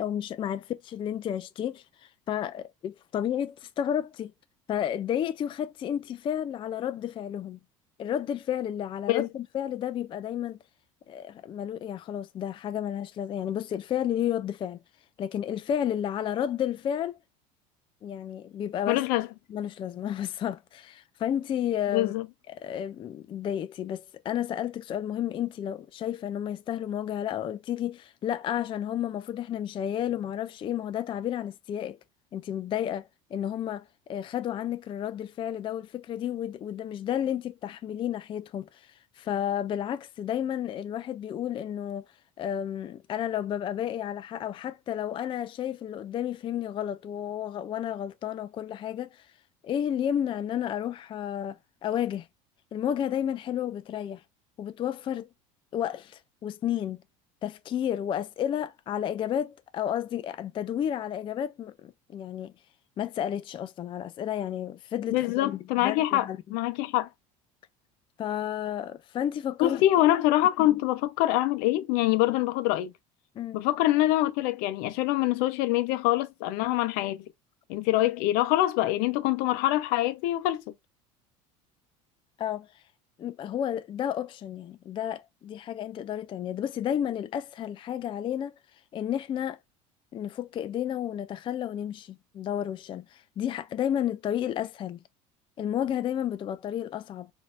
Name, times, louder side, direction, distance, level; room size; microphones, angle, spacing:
voice 1, 0.0-4.3 4.7-7.6 8.0-10.6 11.1-14.8 15.2-17.2 18.0-19.0 19.5-22.1 22.5-32.0 32.3-42.0 42.4-49.3 49.6-52.3 52.7-54.2 54.6-55.3 55.7-57.0 57.4-62.5 63.0-66.4 68.2-69.8 70.6-70.7 73.4-73.6 82.4-82.7 83.2-88.5 88.9-89.6 90.1-95.0 95.6-97.3, left 10 dB, 30° left, 0.3 m, -32 dB
voice 2, 18.9-19.3 21.9-22.3 65.0-67.1 69.6-72.9 73.5-77.2 77.7-80.6, left 15 dB, 70° left, 0.6 m, -25 dB
4.1 x 2.7 x 2.4 m
supercardioid pair, 100°, 16 cm